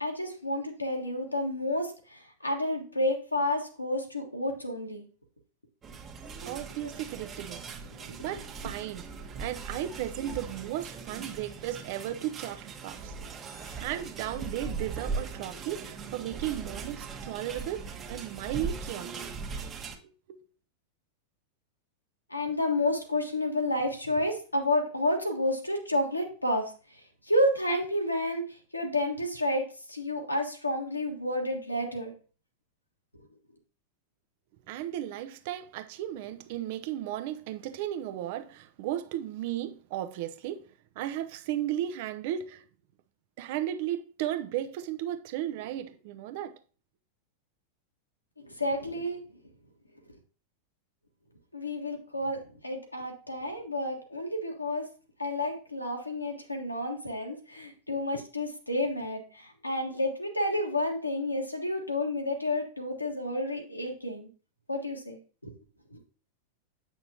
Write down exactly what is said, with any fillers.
I just want to tell you the most adult breakfast goes to oats only. Obviously predictable. But fine. And I present the most fun breakfast ever to chocolate bars. Hands down, they deserve a trophy for making mornings tolerable and mildly chaotic. And the most questionable life choice award also goes to chocolate puffs. You'll thank me when your dentist writes you a strongly worded letter. And the lifetime achievement in making mornings entertaining award goes to me, obviously. I have singly handled handedly turned breakfast into a thrill ride. You know that? Exactly, we will call it our time, but only because I like laughing at your nonsense too much to stay mad. And let me tell you one thing yesterday you told me that your tooth is already aching. What do you say?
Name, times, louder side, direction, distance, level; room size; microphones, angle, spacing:
voice 1, 0.0-5.0 8.1-8.3 22.3-27.0 27.2-32.1 33.1-33.3 48.4-49.4 51.5-54.8 55.2-64.3 64.7-65.5 65.9-66.0, left 1 dB, 85° left, 1.5 m, -30 dB
sound 1, 5.8-20.0, right 5 dB, 25° right, 1.2 m, -39 dB
voice 2, 6.4-7.6 8.1-9.1 9.4-13.1 13.8-19.2 20.0-20.4 34.7-42.6 43.4-46.6, right 12 dB, 50° right, 0.8 m, -35 dB
8.9 x 5.8 x 2.8 m
figure-of-eight pair, 90°, 0 cm